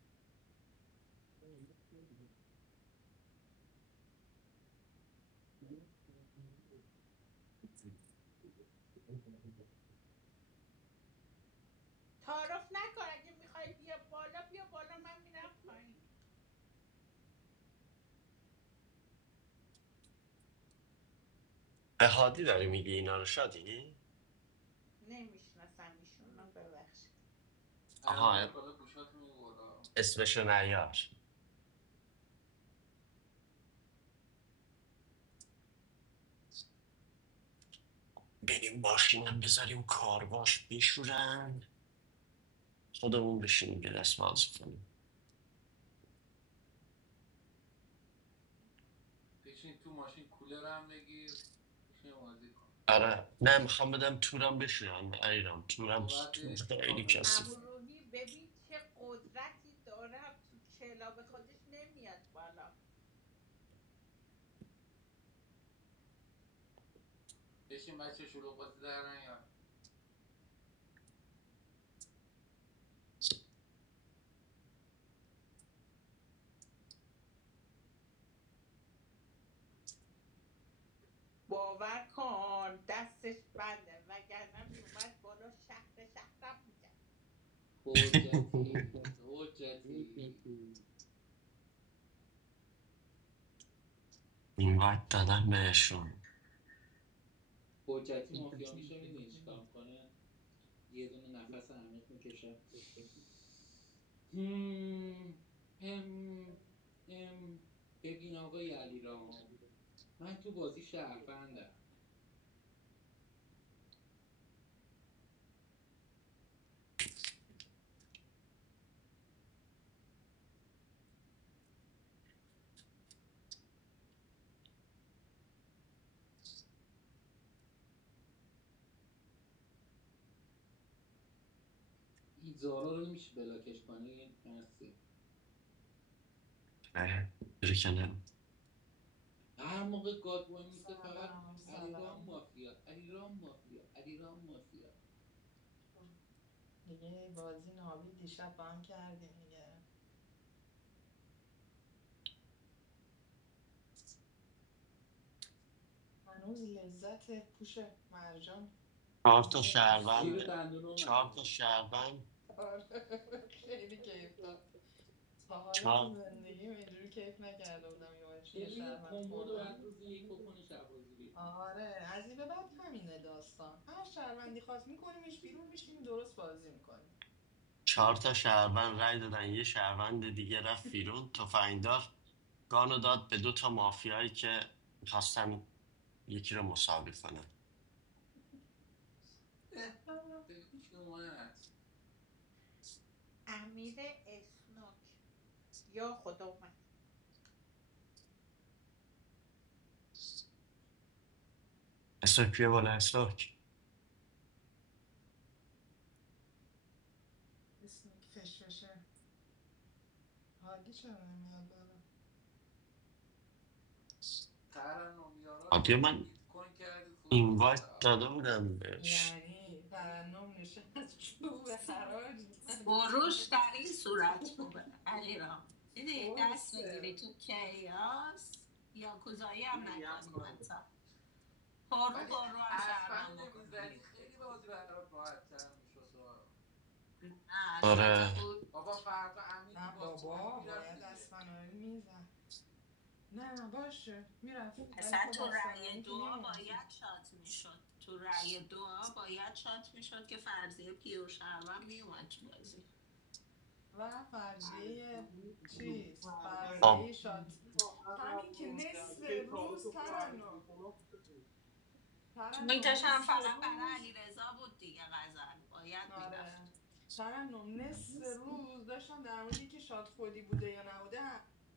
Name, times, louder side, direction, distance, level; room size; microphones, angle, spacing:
voice 1, 12.2-15.9 25.0-27.1 57.2-60.3 60.7-62.7 81.5-86.7 193.5-195.1 195.9-196.7, right 1 dB, 15° right, 0.5 m, -48 dB
voice 2, 22.0-23.9 28.1-28.5 30.0-31.1 36.5-36.6 38.4-41.6 43.0-44.8 52.9-57.4 73.2-73.3 84.7-85.0 87.9-89.1 89.9-90.7 94.6-96.1 98.7-98.9 103.0-103.1 117.0-117.3 126.5-126.6 136.9-137.3 137.6-138.2 159.2-160.3 161.1-162.2 164.4-164.5 165.8-166.1 170.1-170.5 175.6-175.7 177.9-182.1 182.7-184.7 185.1-185.6 186.3-187.4 192.8-192.9 200.1-200.4 202.2-203.5 214.2-214.4 215.7-216.2 217.3-219.3 237.8-238.4 242.5-242.6 244.8-244.9 247.5-247.6 248.4-248.6 255.7-255.8 256.8-257.0 267.1-267.2 267.8-268.2 270.5-270.6, right 7 dB, 65° right, 0.3 m, -32 dB
voice 3, 28.0-29.9 49.4-51.4 51.9-52.5 56.0-56.6 56.9-57.6 67.7-69.4 87.8-90.5 95.1-95.2 95.7-95.8 96.6-97.0 97.9-100.1 100.9-104.0 104.3-105.4 105.8-106.5 107.1-107.6 108.0-109.5 110.2-111.7 132.4-134.9 139.6-141.3 141.7-144.9 160.1-161.5 168.5-171.5 189.7-189.9 190.5-190.6 190.9-191.7 214.7-216.0 216.5-218.0 232.1-232.4 232.7-236.5 238.7-241.2, equal, 25° left, 1.0 m, -48 dB
voice 4, 140.8-142.2 145.9-146.1 146.8-149.8 156.3-158.7 159.4-160.4 162.6-165.0 165.5-169.7 171.3-177.1 180.8-181.1 189.2-189.4 190.1-190.5 207.8-209.0 210.6-212.0 219.0-223.3 224.4-224.5 224.7-224.8 226.2-227.2 239.7-242.3 243.3-246.6 253.9-255.3 255.7-257.4 258.2-260.6 262.3-264.0 266.1-266.7 267.2-271.4, left 3 dB, 85° left, 0.8 m, -49 dB
voice 5, 222.9-225.6 226.0-228.5 228.9-230.2 230.7-230.8 231.9-233.4 233.8-234.0 237.2-238.6 240.3-240.4 245.0-247.8 248.1-252.8 255.2-255.5 255.8-256.1 256.8-256.9 260.3-260.4 262.5-266.4, left 2 dB, 55° left, 0.6 m, -40 dB
voice 6, 229.7-230.7 254.6-255.5 255.8-256.8 257.8-260.9 261.3-261.4, equal, 5° left, 1.7 m, -48 dB
5.1 x 2.3 x 2.5 m
head